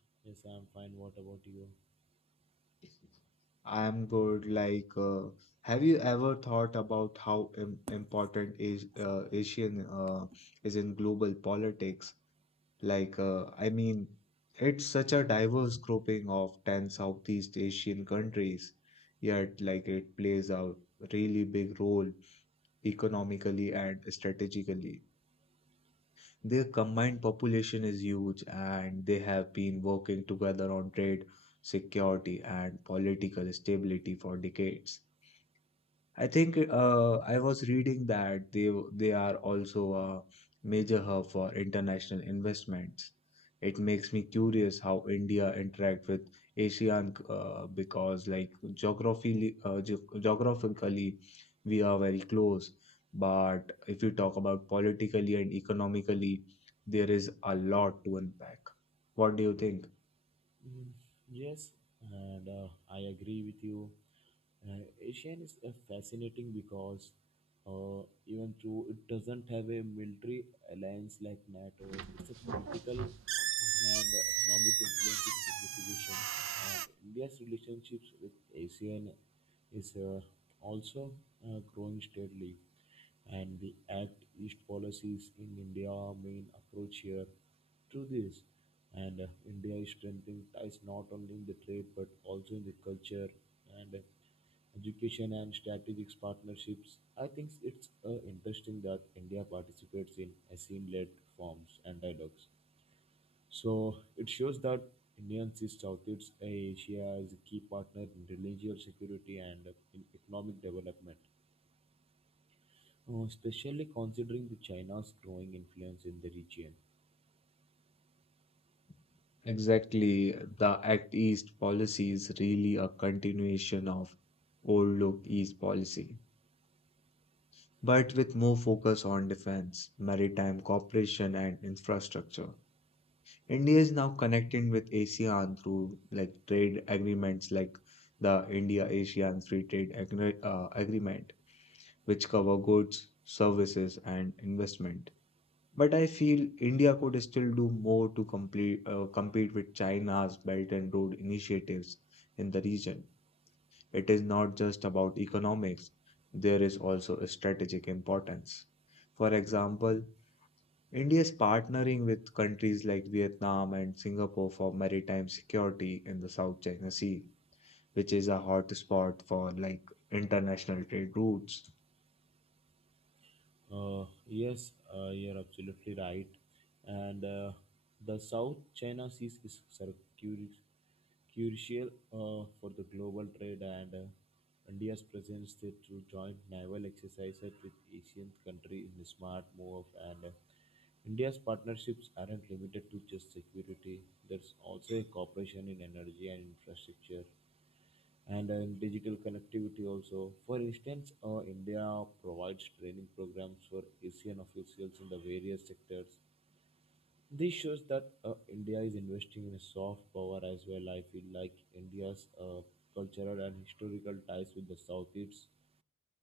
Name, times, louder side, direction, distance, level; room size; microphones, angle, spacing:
voice 1, 0.3-1.7 60.6-60.9 61.3-61.7 62.0-63.9 64.6-67.0 67.7-72.1 72.5-73.1 73.8-75.2 75.8-76.2 76.6-79.1 79.7-80.2 80.6-82.6 82.9-84.1 84.3-87.3 87.9-88.3 88.9-93.3 93.7-94.0 94.7-97.7 98.0-101.1 101.4-102.3 103.5-104.9 105.2-111.1 113.1-116.7 173.7-176.3 176.8-177.6 178.0-179.9 180.2-180.5 181.4-184.1 184.7-186.9 187.2-190.3 191.0-193.2 193.5-194.0 194.3-197.2 198.3-206.0 207.3-212.6 213.0-215.4, right 2 dB, 30° right, 0.8 m, -43 dB
voice 2, 3.6-5.3 5.6-12.1 12.8-14.1 14.6-18.7 19.2-20.7 21.0-22.1 22.8-25.0 26.4-31.2 31.6-35.0 36.2-40.2 40.6-43.1 43.6-46.2 46.6-52.7 53.1-56.4 56.9-58.6 59.2-59.9 119.4-124.1 124.6-126.2 127.8-132.5 133.3-137.7 138.2-141.2 141.8-145.0 145.8-151.9 152.4-153.0 153.9-155.9 156.3-158.6 159.2-160.1 160.9-167.2 168.0-169.8 170.1-171.6, left 2 dB, 30° left, 0.7 m, -32 dB
sound 1, 71.8-76.9, right 13 dB, 65° right, 0.5 m, -34 dB
17.5 x 6.1 x 6.7 m
head